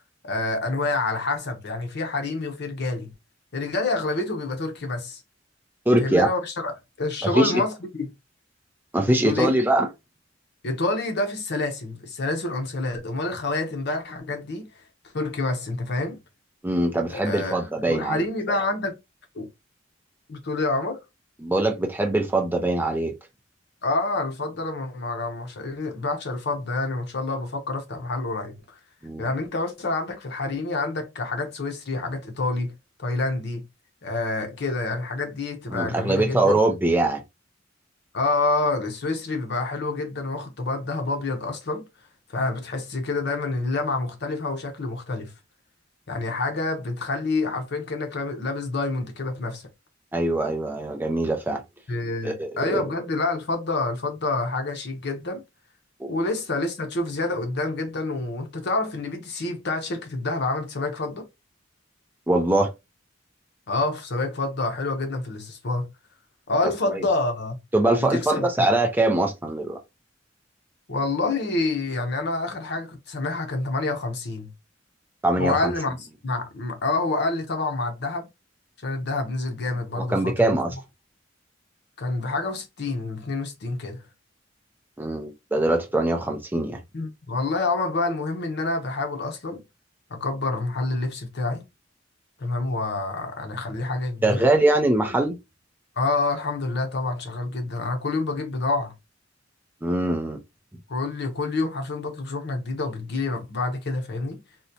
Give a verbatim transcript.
آه انواع على حسب، يعني في حريمي وفي رجالي. الرجالي اغلبيته بيبقى تركي بس. لان انا تركيا. بشتغل الشغل مفيش إيه؟ المصري. مفيش تقول ايطالي ايه؟ بقى؟ ايطالي ده في السلاسل، السلاسل انسولات، امال الخواتم بقى الحاجات دي تركي بس، انت فاهم. امم انت بتحب آه الفضه باين عليك والحريمي بقى بصراحه. عندك. بتقول ايه يا عمر؟ بقولك بتحب الفضه باين عليك. اه الفضة، انا م- م- مش بعشق الفضة يعني، وان شاء الله بفكر افتح محل قريب. مم. يعني انت مثلا عندك في الحريمي عندك حاجات سويسري، حاجات ايطالي، تايلاندي، آه كده يعني، الحاجات دي مم. تبقى جميلة اغلبيتها جدا. اوروبي يعني. اه آه، السويسري بيبقى حلو جدا، واخد طبقات دهب ابيض اصلا. فبتحس كده دايما ان اللمعة مختلفة وشكل مختلف. يعني حاجة بتخلي عارفين كأنك لاب- لابس دايموند كده في نفسك. ايوه ايوه ايوه، جميله فعلا. آه، ايوه بجد، لا الفضة الفضة حاجة شيك جدا. ولسه لسه هتشوف زيادة قدام جدا. وانت تعرف ان بي تي سي بتاعت شركة الذهب عملت سبائك فضة. والله. اه في سبائك فضة حلوة جدا في الاستثمار. اه طب كويس. الفضة تبقى الف... الفضه بتكسب. سعرها كام اصلا دلوقتي؟ والله يعني انا اخر حاجة كنت سامعها كان ثمانية وخمسين. هو قال لي مع ثمانية وخمسين. مع مع- اه هو قال لي طبعا مع الذهب، عشان الذهب نزل جامد هو برضه كان الفترة بكام اللي فاتت. اصلا؟ كان بحاجة و60 اتنين وستين كده. مم. ده دلوقتي ثمانية وخمسين يعني. مم. والله يا عمر بقى المهم ان انا بحاول اصلا اكبر محل اللبس بتاعي. تمام، وانا اخليه حاجة كبيرة. شغال يعني المحل؟ اه آه، الحمد لله طبعا شغال جدا، انا كل يوم بجيب بضاعة. امم. كل كل يوم حرفيا بطلب شحنة جديدة وبتجيلي بعد كده، فاهمني.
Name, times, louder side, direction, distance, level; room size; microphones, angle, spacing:
voice 1, 0.2-3.1 3.5-5.2 6.0-7.7 8.0-8.1 9.0-9.5 10.6-14.7 15.1-16.2 17.1-19.0 19.3-19.5 20.3-21.0 23.8-28.8 29.2-32.7 33.0-33.6 34.0-36.6 38.1-41.9 42.3-45.3 46.1-49.6 51.9-55.4 56.1-61.3 63.7-65.9 66.5-67.6 68.0-68.7 70.9-74.5 75.4-76.0 76.2-78.3 78.8-80.6 82.0-84.0 86.9-89.6 90.1-91.7 92.4-94.5 96.0-98.9 100.9-104.4, left 3 dB, 60° left, 0.8 m, -27 dB
voice 2, 5.9-6.3 7.2-7.6 8.9-9.9 16.6-18.6 21.4-23.1 29.0-29.3 35.7-37.2 50.1-51.6 52.2-52.8 56.0-56.1 62.3-62.7 66.9-67.0 67.7-69.8 75.2-75.7 80.0-80.8 85.0-86.8 94.2-95.4 99.8-100.4, right 2 dB, 10° right, 0.5 m, -22 dB
3.9 x 2.2 x 2.7 m
head